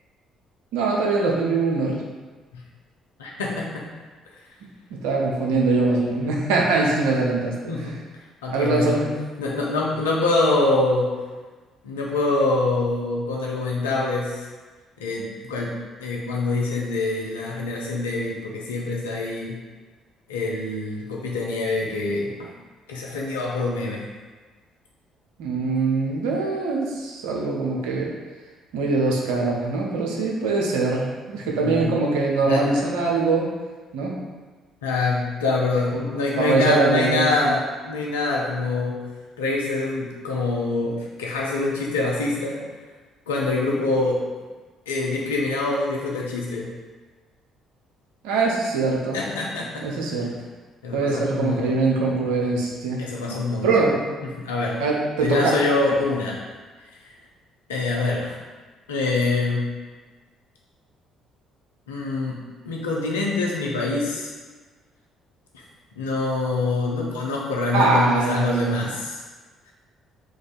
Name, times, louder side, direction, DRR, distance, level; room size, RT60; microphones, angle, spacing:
voice 1, 0.7-2.0 5.0-7.9 8.5-9.1 25.4-28.1 28.7-33.5 33.9-34.2 36.3-37.5 48.2-49.2 49.8-50.3 50.9-53.0 53.6-54.0 54.8-55.5 67.7-68.9, right 3 dB, 75° right, -2 dB, 0.6 m, -22 dB
voice 2, 3.2-3.9 7.7-8.0 8.4-9.0 9.4-11.1 11.8-14.5 15.0-19.6 20.3-22.3 22.9-24.1 31.6-31.9 32.5-32.6 34.8-39.0 39.4-42.6 43.3-44.3 44.9-46.7 49.1-49.8 50.1-50.3 50.8-51.7 53.0-53.7 54.2-54.8 55.2-56.4 57.7-58.3 58.9-59.7 61.9-62.4 62.6-64.3 66.0-69.2, left 3 dB, 85° left, -3 dB, 0.5 m, -25 dB
3.1 x 2.5 x 3.8 m, 1.3 s
hypercardioid pair, 50°, 0 cm